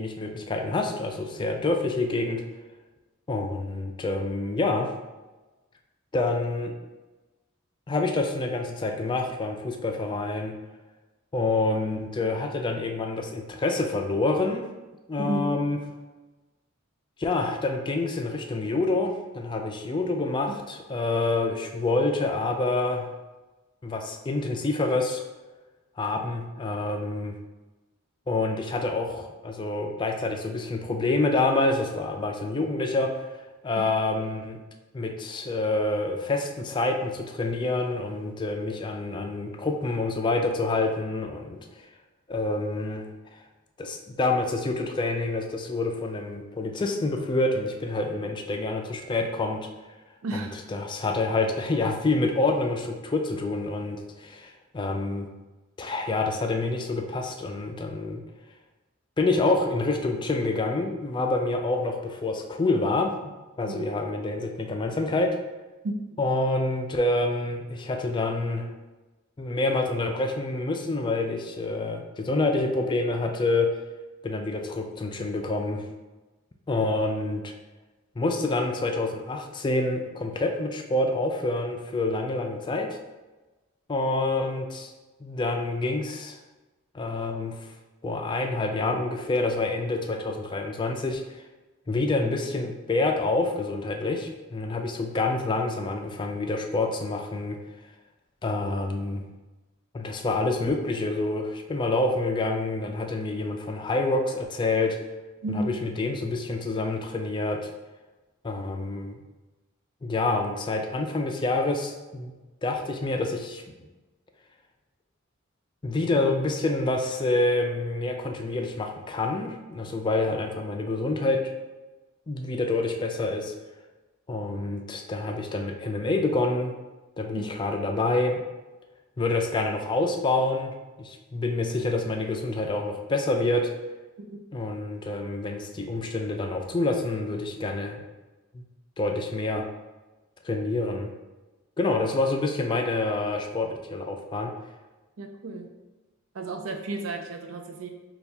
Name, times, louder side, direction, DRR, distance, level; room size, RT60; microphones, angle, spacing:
voice 1, 0.0-2.4 3.3-4.9 6.1-6.7 7.9-10.5 11.3-14.7 15.1-15.8 17.2-23.1 23.8-25.2 26.0-27.4 28.3-33.3 33.6-34.6 34.9-41.6 42.3-43.1 43.8-49.7 50.3-55.3 55.8-58.2 59.2-63.1 63.6-65.3 66.2-68.7 69.4-73.7 74.2-75.8 76.7-77.5 78.2-83.0 83.9-84.9 85.2-86.4 86.9-87.6 88.0-91.4 91.9-97.6 98.4-99.2 99.9-105.0 105.5-107.7 108.4-109.2 110.0-112.3 112.6-113.6 115.8-121.4 122.3-123.5 124.3-126.7 127.2-128.4 129.2-133.7 134.5-138.0 138.5-138.6 139.0-139.6 140.4-141.1 141.8-144.5, left 2 dB, 25° left, 4 dB, 0.3 m, -27 dB
voice 2, 15.2-15.5 20.5-20.6 50.2-50.6 63.7-63.9 65.8-66.0 105.4-105.7 127.3-127.5 134.2-134.4 145.2-145.7 146.3-147.9, right 2 dB, 85° right, 5 dB, 0.5 m, -32 dB
3.4 x 2.3 x 4.2 m, 1.2 s
head